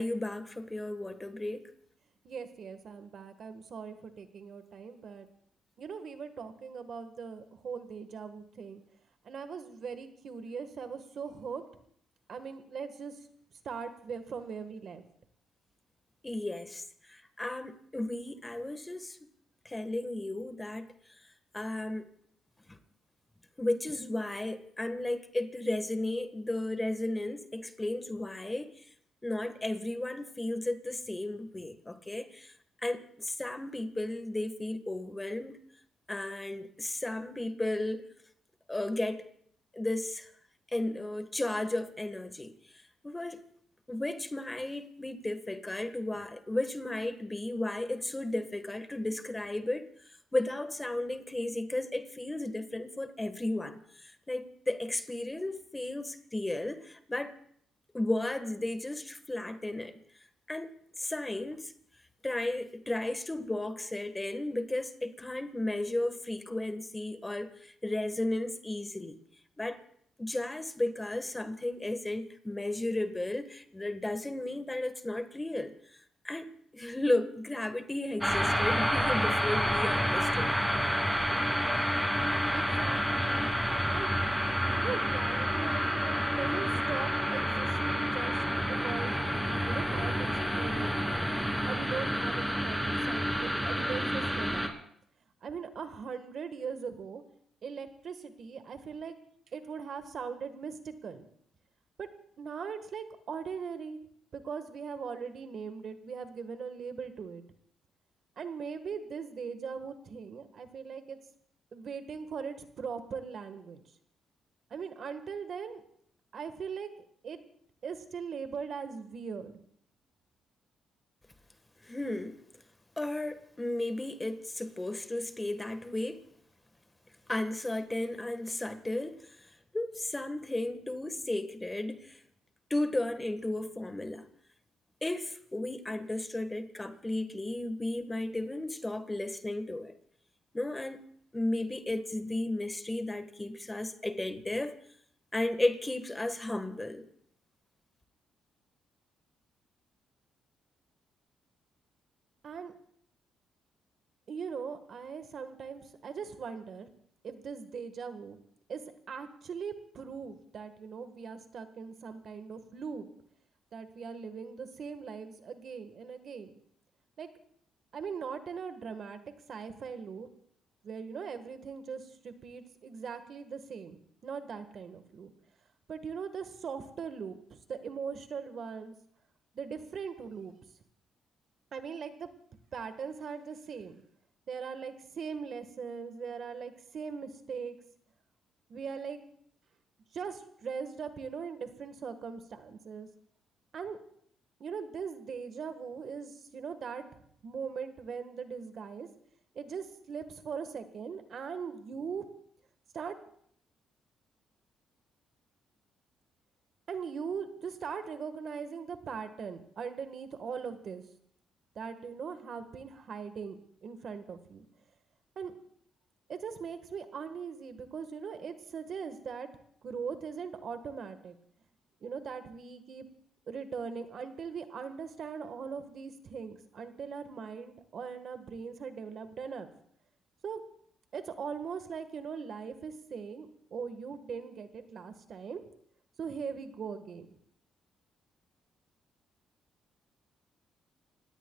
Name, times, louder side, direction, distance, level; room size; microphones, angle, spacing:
voice 1, 0.0-1.7 16.2-16.8 17.1-19.2 19.6-20.9 21.5-22.1 22.7-22.8 23.6-28.7 29.2-32.5 32.8-35.6 36.1-38.0 38.7-39.2 39.7-40.3 40.7-42.5 43.0-43.4 43.9-49.9 50.3-57.3 57.9-59.9 60.5-60.7 61.0-61.7 62.2-69.2 69.6-69.8 70.2-75.7 76.2-80.7 121.8-122.4 123.0-126.2 127.3-129.2 129.7-132.2 132.7-134.3 135.0-139.9 140.5-141.0 141.3-144.7 145.3-147.0, left 1 dB, 15° left, 1.4 m, -34 dB
voice 2, 2.2-5.3 5.8-8.8 9.2-11.6 12.3-13.1 13.6-15.0 82.5-83.6 83.9-84.1 84.4-91.2 91.6-94.7 95.4-97.2 97.6-99.1 99.5-101.2 102.0-102.1 102.4-104.0 104.3-107.4 108.4-111.2 111.7-113.8 114.7-115.8 116.3-116.9 117.2-117.4 117.8-119.6 152.4-152.7 154.3-156.9 157.2-158.4 158.7-158.8 159.1-163.1 163.7-166.5 167.2-167.3 167.9-169.2 169.5-170.3 170.8-174.0 174.2-175.3 175.9-178.9 179.5-180.5 181.7-182.3 182.7-183.9 184.5-187.8 188.7-189.2 190.1-193.1 193.7-194.0 194.6-199.1 199.5-202.2 202.9-203.2 206.9-211.0 211.7-214.7 215.3-215.5 216.3-219.5 219.8-221.3 222.0-223.0 223.5-229.7 230.4-230.6 231.1-235.6 236.2-237.3, right 6 dB, 60° right, 1.4 m, -40 dB
sound 1, 78.2-94.7, equal, ahead, 2.6 m, -29 dB
30.0 x 17.0 x 2.3 m
cardioid pair, 75°, 0 cm